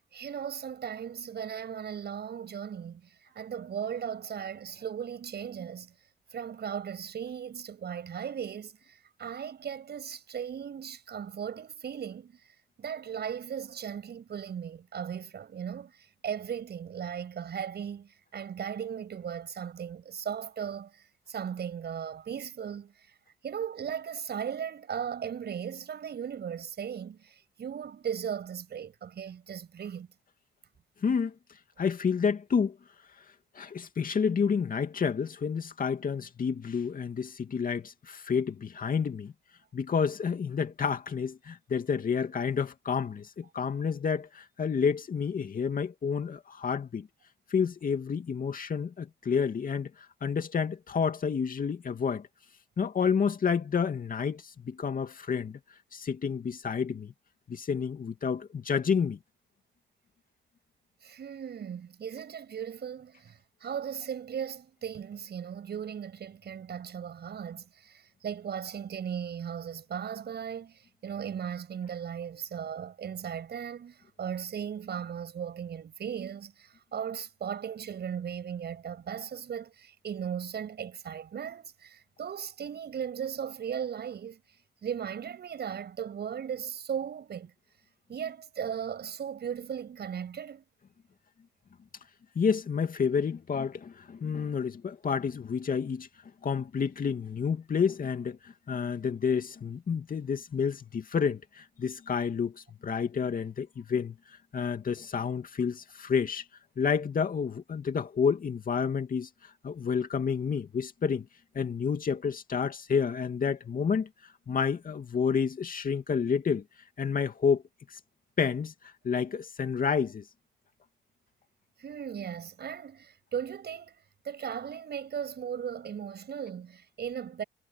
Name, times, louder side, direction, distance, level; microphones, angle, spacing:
voice 1, 0.0-5.9 6.3-12.4 12.8-23.1 23.4-30.1 61.0-84.4 84.8-87.5 88.1-90.6 121.8-127.4, right 8 dB, 55° right, 7.5 m, -37 dB
voice 2, 31.0-31.3 31.8-32.8 33.5-39.3 39.7-47.1 47.5-49.9 50.2-52.3 52.8-55.6 55.9-57.1 57.5-59.2 92.3-96.1 96.4-104.2 104.5-106.4 106.8-111.3 111.5-114.1 114.5-116.6 117.0-117.6 117.9-118.0 118.4-120.3, left 6 dB, 45° left, 2.6 m, -29 dB
cardioid pair, 90°, 20 cm